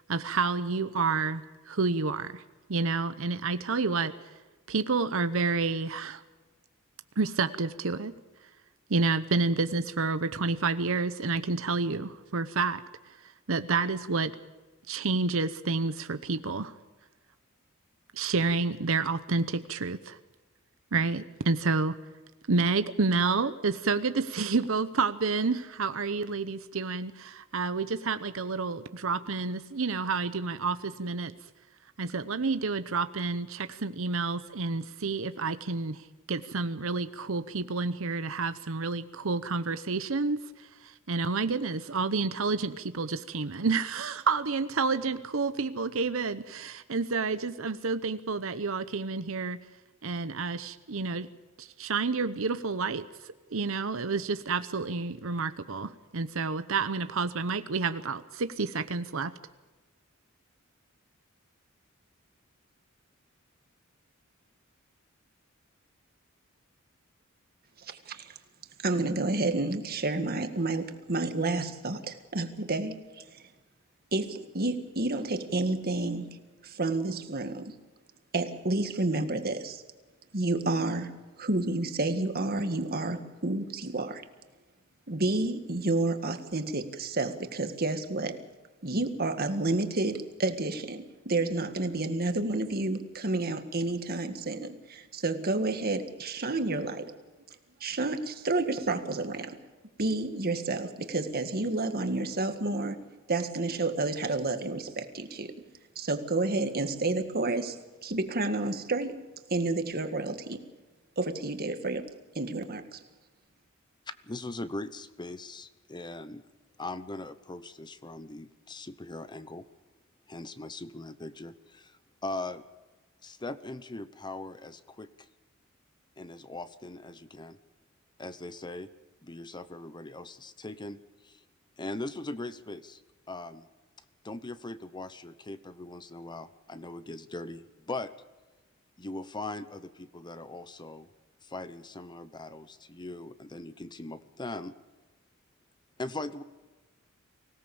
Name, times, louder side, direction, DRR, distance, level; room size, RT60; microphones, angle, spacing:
voice 1, 0.1-2.4 2.7-4.1 4.7-6.2 7.2-8.1 8.9-12.8 13.2-14.3 14.9-16.7 18.1-20.2 20.9-22.0 22.5-31.3 32.0-49.6 50.0-51.3 51.6-53.0 53.5-59.3, right 4 dB, 70° right, 11 dB, 0.9 m, -29 dB
voice 2, 67.8-68.3 68.8-73.5 74.1-76.4 76.6-77.8 78.3-79.8 80.3-81.1 81.4-84.2 85.1-88.4 88.8-97.1 97.8-99.6 100.0-103.0 103.3-105.5 106.0-109.2 109.5-110.6 111.2-113.0, right 2 dB, 45° right, 7 dB, 1.9 m, -30 dB
voice 3, 114.2-116.4 116.8-119.7 120.3-122.6 123.2-125.3 126.2-127.6 128.2-128.9 129.2-131.0 131.2-131.4 131.8-133.0 133.3-133.7 134.2-138.1 139.0-141.1 141.4-144.7 146.0-146.4, left 2 dB, 20° left, 13 dB, 0.8 m, -40 dB
24.5 x 17.5 x 7.1 m, 1.2 s
head